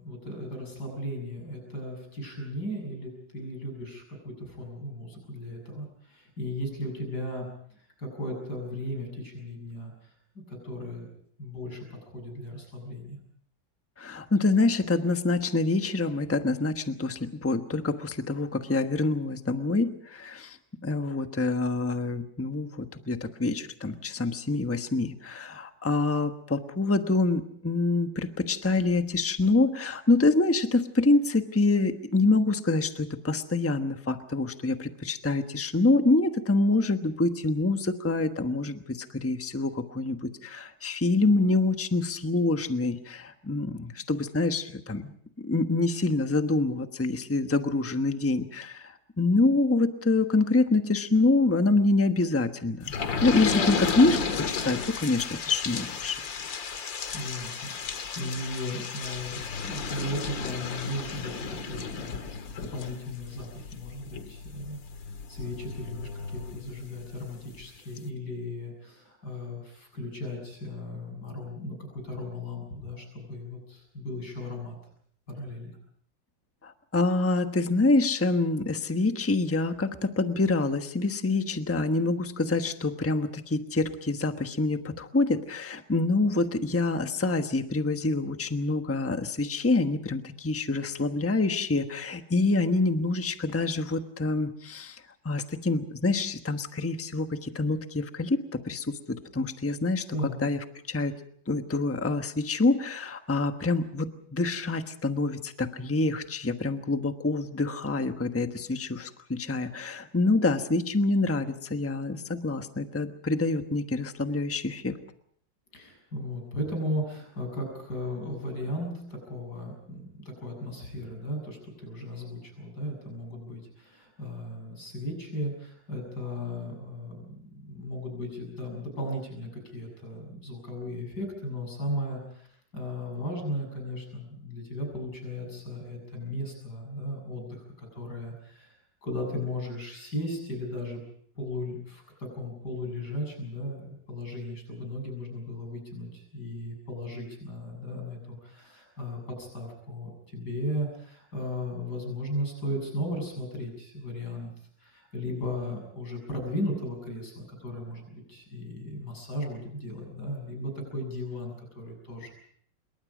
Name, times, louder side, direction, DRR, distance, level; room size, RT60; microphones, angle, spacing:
voice 1, 0.0-10.1 10.5-11.1 11.4-13.2 57.1-59.4 59.7-74.8 75.3-75.8 100.1-100.4 115.7-132.5 132.7-141.0 141.3-154.5 154.8-162.3, left 1 dB, 60° left, 2 dB, 7.8 m, -36 dB
voice 2, 14.0-20.6 20.8-52.9 53.2-56.2 76.6-100.1 100.4-100.6 100.9-101.1 101.5-115.0, left 3 dB, 10° left, 7 dB, 0.9 m, -26 dB
sound 1, 52.9-67.2 67.6-67.7 68.0-68.1, left 5 dB, 85° left, 2.3 m, -34 dB
27.0 x 23.0 x 5.1 m, 0.63 s
omnidirectional pair, 2.0 m